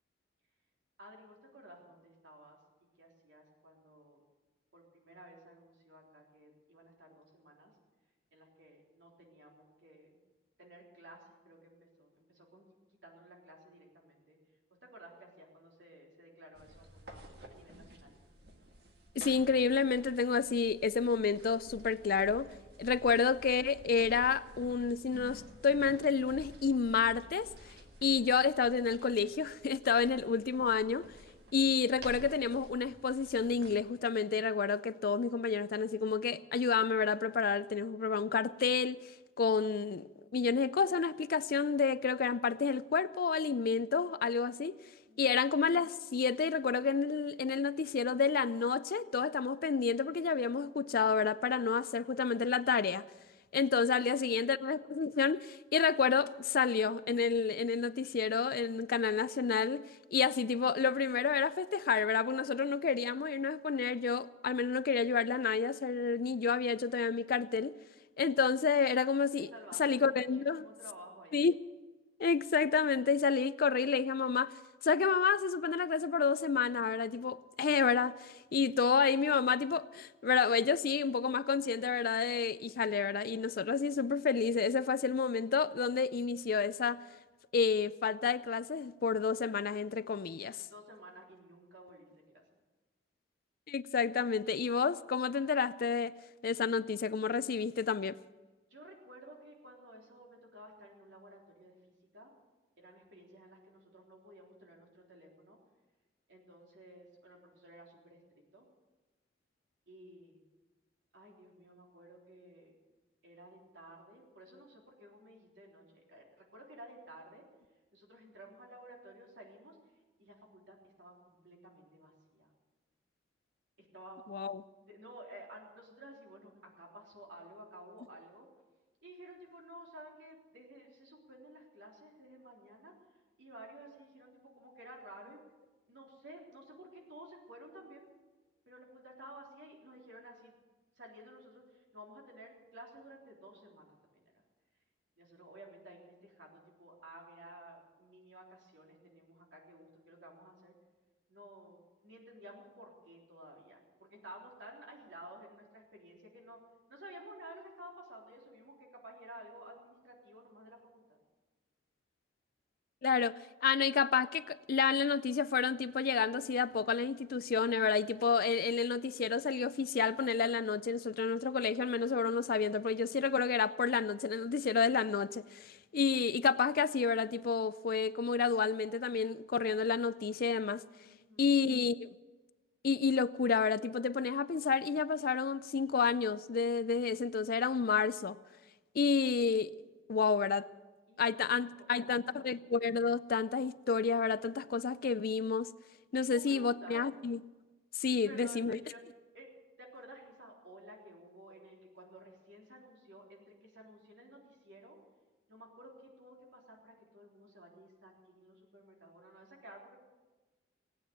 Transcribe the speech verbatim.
Adri, ¿vos te acordás dónde estabas y qué hacías cuando por primera vez se anunció acá que iban a estar dos semanas en las que no teníamos que tener clases? Creo que empezó, empezó con qui- quitándonos las clases directamente. ¿Vos te acordás qué hacías cuando se, se declaró eso a, a nivel nacional? Sí, increíblemente tengo así ese momento súper claro. Recuerdo que era un, si no estoy mal, entre el lunes y martes y yo estaba en el colegio, estaba en el último año y recuerdo que teníamos una exposición de inglés justamente y recuerdo que todos mis compañeros están así como que ayudábame, ¿verdad? A preparar, teníamos que preparar un cartel con millones de cosas, una explicación de creo que eran partes del cuerpo o alimentos, algo así. Y eran como a las siete y recuerdo que en el, en el noticiero de la noche todos estamos pendientes porque ya habíamos escuchado, ¿verdad? Para no hacer justamente la tarea. Entonces al día siguiente era la exposición y recuerdo salió en el, en el noticiero en Canal Nacional y así tipo, lo primero era festejar, ¿verdad? Porque nosotros no queríamos irnos a exponer, yo al menos no quería ayudarle a nadie a hacer, ni yo había hecho todavía mi cartel. Entonces era como Te si salí salvaste, hiciste un corriendo. equipo de trabajo ahí. Sí, exactamente. Y salí, corrí y le dije a mamá, ¿sabes qué, mamá? Se suspende la clase por dos semanas, ¿verdad? Tipo, eh, ¿verdad? Y todo ahí mi mamá, tipo, ¿verdad? Ellos sí, un poco más consciente, ¿verdad? De, híjale, ¿verdad? Y nosotros sí, súper felices. Ese fue así el momento donde inició esa eh, falta de clases por dos semanas, entre comillas. Dos semanas y nunca volviste a clases. Exactamente. ¿Y vos, cómo te enteraste de, de esa noticia? ¿Cómo recibiste también? Yo recuerdo que cuando eso me tocaba estar en un laboratorio de física, eran experiencias en las que nosotros no podíamos tener nuestro teléfono. Entonces, bueno, el profesor era súper estricto y, ay, Dios mío, me acuerdo que era de tarde, por eso no sé por qué vos me dijiste de noche. Eh, recuerdo que era de tarde, nosotros entramos al laboratorio, salimos y la facultad estaba completamente vacía. Estaba, Wow. de- no, eh, a- nosotros así, bueno, acá pasó algo, acá hubo algo. Y dijeron tipo, no, saben que desde, se suspenden las clases desde mañana y varios así dijeron tipo como que era raro y no sé, no sé por qué todos se fueron también, pero la facultad estaba vacía y nos dijeron así, saliendo nosotros, no vamos a tener clases durante dos semanas también era. Y nosotros obviamente ahí festejando tipo, ah, mira, mini vacaciones tenemos acá, qué gusto, qué es lo que vamos a hacer. No, ni entendíamos por qué todavía, porque estábamos tan aislados en nuestra experiencia que no, no sabíamos nada de lo que estaba pasando y asumimos que capaz era algo administrativo nomás de la facultad. Claro, ah, no, y capaz que c- la, la noticia fueron tipo llegando así de a poco a las instituciones, ¿verdad? Y tipo en, en el noticiero salió oficial ponerla en la noche, nosotros en nuestro colegio al menos seguro no sabiendo, porque yo sí recuerdo que era por la noche, en el noticiero de la noche. Y, y capaz que así, ¿verdad? Tipo fue como gradualmente también corriendo la noticia y demás. Ujú. Y, y, y locura, ¿verdad? Tipo te pones a pensar y ya pasaron cinco años de- desde ese entonces, era un marzo. Y wow, ¿verdad? Y Hay, ta- an- hay tipo, tantos recuerdos, tantas historias, ¿verdad? Tantas cosas que vimos. No te sé puedo si vos tenías preguntar, así. Sí, perdón, decime. mentira, eh, ¿te acordás esa ola que hubo en el que cuando recién se anunció, entre que se anunció en el noticiero, no me acuerdo qué tuvo que pasar para que todo el mundo se vaya y saque en los supermercados? Bueno, no, esa quedaron.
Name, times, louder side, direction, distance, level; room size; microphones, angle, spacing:
voice 1, 1.0-2.6 3.0-4.2 4.7-7.7 8.3-10.2 10.6-12.6 13.0-14.4 14.8-18.2 45.1-45.2 53.9-54.2 69.4-71.4 90.7-92.4 98.7-101.8 102.1-102.3 102.8-105.6 106.3-108.2 108.5-108.7 109.9-110.4 111.1-112.8 113.2-117.4 117.9-119.8 120.2-122.5 123.8-124.2 124.8-128.5 129.0-135.4 135.9-138.1 138.7-140.6 141.0-144.3 145.2-150.7 151.3-156.6 156.9-161.2 181.0-181.6 191.1-192.5 196.1-197.2 198.0-199.0 199.3-199.5 199.8-205.0 205.5-210.0, right 1 dB, 85° right, 3.6 m, -54 dB
sound 1, 16.6-33.8, right 1 dB, 60° right, 1.7 m, -53 dB
voice 2, 19.2-22.5 22.8-27.5 28.0-31.1 31.5-39.0 39.4-40.1 40.3-44.7 45.2-53.0 53.5-59.9 60.1-67.7 68.2-69.5 69.8-70.7 71.3-71.5 72.2-74.5 74.8-87.0 87.5-90.6 93.7-96.1 96.4-98.2 124.3-124.6 163.0-180.8 181.4-182.1 182.8-188.4 188.9-189.7 190.1-190.7 191.2-195.7 196.1-197.4 198.0-198.8, left 6 dB, 55° left, 0.4 m, -30 dB
18.0 x 9.1 x 8.2 m
head